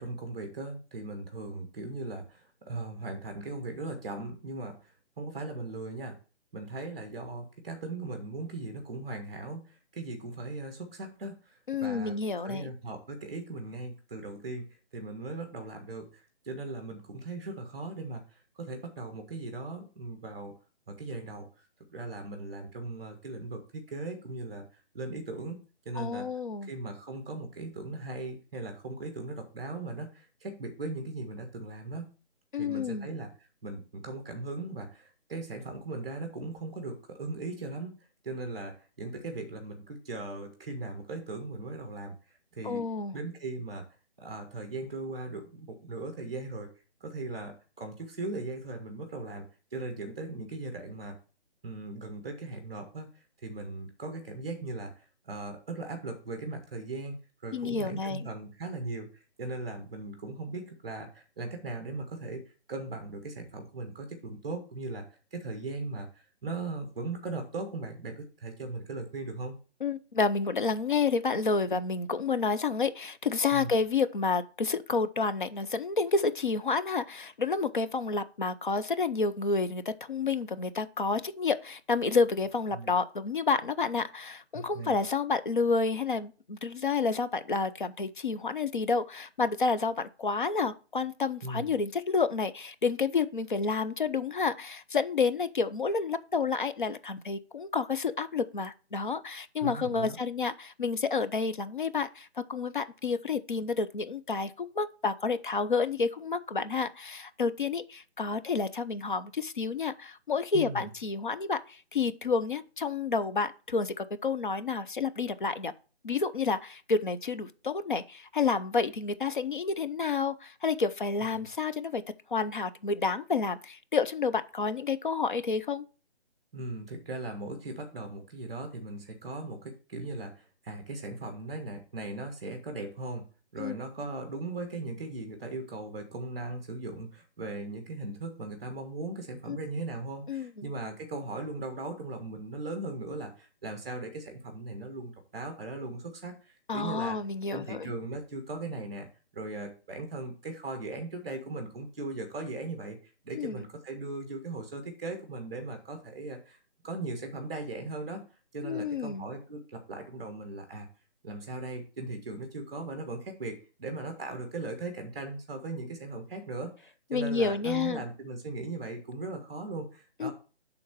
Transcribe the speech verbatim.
Trong công việc á, thì mình thường, kiểu như là, ờ, hoàn thành cái công việc rất là chậm, nhưng mà hông có phải là mình lười nha, mình thấy là do cái cá tính của mình muốn cái gì nó cũng hoàn hảo, cái gì cũng phải, a, xuất sắc đó, Ừm, và mình hiểu phải, này. ơ, hợp với cái ý của mình ngay từ đầu tiên thì mình mới bắt đầu làm được. Cho nên là mình cũng thấy rất là khó để mà có thể bắt đầu một cái gì đó, ừm, vào vào cái giai đoạn đầu. Thực ra là mình làm trong, ơ, cái lĩnh vực thiết kế cũng như là lên ý tưởng, cho nên là Ồ! khi mà không có một cái ý tưởng nó hay, hay là không có ý tưởng nó độc đáo mà nó khác biệt với những cái gì mình đã từng làm đó, thì mình sẽ Ừm. thấy là mình không có cảm hứng và cái sản phẩm của mình ra nó cũng không có được, ờ, ưng ý cho lắm. Cho nên là dẫn tới cái việc là mình cứ chờ khi nào mà có ý tưởng mình mới bắt đầu làm, thì Ồ! đến khi mà, ờ, thời gian trôi qua được một nửa thời gian rồi, có khi là còn chút xíu thời gian thôi là mình bắt đầu làm, cho nên dẫn tới những cái giai đoạn mà, ừm, gần tới cái hạn nộp á, thì mình có cái cảm giác như là, ờ, rất là áp lực về cái mặt thời gian, rồi Mình khủng hiểu hoảng tinh này. thần khá là nhiều. Cho nên là mình cũng hông biết được là làm cách nào để mà có thể cân bằng được cái sản phẩm của mình có chất lượng tốt, cũng như là cái thời gian mà nó vẫn có nộp tốt hông bạn? Bạn có thể cho mình cái lời khuyên được hông? Ừm, và mình cũng đã lắng nghe thấy bạn rồi và mình cũng muốn nói rằng ấy, thực ra Ừm. cái việc mà cái sự cầu toàn này nó dẫn đến cái sự trì hoãn ha. Đúng là một cái vòng lặp mà có rất là nhiều người người ta thông minh và người ta có trách nhiệm đang bị rơi vào cái vòng lặp Ừm. đó, giống như bạn đó bạn ạ. Cũng không phải là OK. do bạn lười hay là thực ra là do bạn là cảm thấy trì hoãn hay gì đâu, mà thực ra là do bạn quá là quan tâm quá nhiều Ừm. đến chất lượng này, đến cái việc mình phải làm cho đúng hạn, dẫn đến là, kiểu, mỗi lần lắp tàu lại là lại cảm thấy cũng có cái sự áp lực mà. Đó, nhưng mà Đúng rồi không có đó. sao đâu nha, mình sẽ ở đây lắng nghe bạn và cùng với bạn tìa có thể tìm ra được những cái khúc mắc và có thể tháo gỡ những cái khúc mắc của bạn ha. Đầu tiên ấy, có thể là cho mình hỏi một chút xíu nha, mỗi khi mà bạn Ừm. trì hoãn ấy bạn, thì thường nhá, trong đầu bạn thường sẽ có cái câu nói nào sẽ lặp đi lặp lại nhỉ? Ví dụ như là "Việc này chưa đủ tốt" này, hay "Làm vậy thì người ta sẽ nghĩ như thế nào?" Hay là, kiểu, "Phải làm Ừm. sao cho nó phải thật hoàn hảo thì mới đáng phải làm." Liệu trong đầu bạn có những cái câu hỏi như thế không? Ừm, thực ra là mỗi khi bắt đầu một cái gì đó thì mình sẽ có một cái, kiểu như là, à, cái sản phẩm đấy nè này nó sẽ có đẹp hông? Rồi Ừm. nó có đúng với cái những cái gì người ta yêu cầu về công năng sử dụng, về những cái hình thức mà người ta mong muốn cái sản phẩm Ừm. ra như thế nào hông? Ừm. Nhưng mà cái câu hỏi luôn đau đáu trong lòng mình nó lớn hơn nữa là làm sao để cái sản phẩm này nó luôn độc đáo và nó luôn xuất sắc. Kiểu như là, Ồ, mình hiểu trong thị rồi. trường nó chưa có cái này nè, rồi, à, bản thân cái kho dự án trước đây của mình cũng chưa bao giờ có dự án như vậy, để cho mình Ừm. có thể đưa vô cái hồ sơ thiết kế của mình để mà có thể, a, có nhiều sản phẩm đa dạng hơn đó. Cho nên là cái câu Ừm. hỏi cứ lặp lại trong đầu mình là, à, làm sao đây? Trên thị trường nó chưa có và nó vẫn khác biệt để mà nó tạo được cái lợi thế cạnh tranh so với những cái sản phẩm khác nữa. Cho Mình nên hiểu là nó nó nha. làm cho mình suy nghĩ như vậy cũng rất là khó luôn, Ừm. đó.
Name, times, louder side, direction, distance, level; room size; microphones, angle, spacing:
voice 1, 0.0-4.9 5.2-6.2 6.5-14.6 14.9-16.1 16.4-18.2 18.6-20.5 20.9-21.5 21.9-24.6 24.9-25.6 25.8-26.3 26.6-32.1 32.6-33.3 33.6-38.0 38.2-42.1 42.5-42.8 43.1-43.8 44.2-46.7 47.0-49.4 49.7-51.2 51.6-53.1 53.4-54.9 55.2-57.2 57.4-59.1 59.4-62.4 62.7-65.0 65.3-66.1 66.4-69.5 73.5-73.7 82.7-82.9 84.5-85.0 91.4-91.7 99.6-100.1 110.5-110.9 121.3-121.5 126.5-133.3 133.5-147.2 147.5-149.1 149.3-153.0 153.2-156.6 156.8-158.2 158.5-160.9 161.2-170.3, right 2 dB, 5° right, 0.7 m, -38 dB
voice 2, 11.7-12.7 26.0-26.7 32.5-33.1 42.6-43.1 57.5-58.3 69.8-115.7 116.0-122.0 122.3-125.8 133.6-133.8 139.5-139.6 140.3-140.7 146.7-147.9 153.3-153.7 158.6-159.3 167.1-168.0 170.2-170.3, left 4 dB, 50° left, 0.6 m, -30 dB
11.0 x 3.8 x 4.6 m
figure-of-eight pair, 160°, 33 cm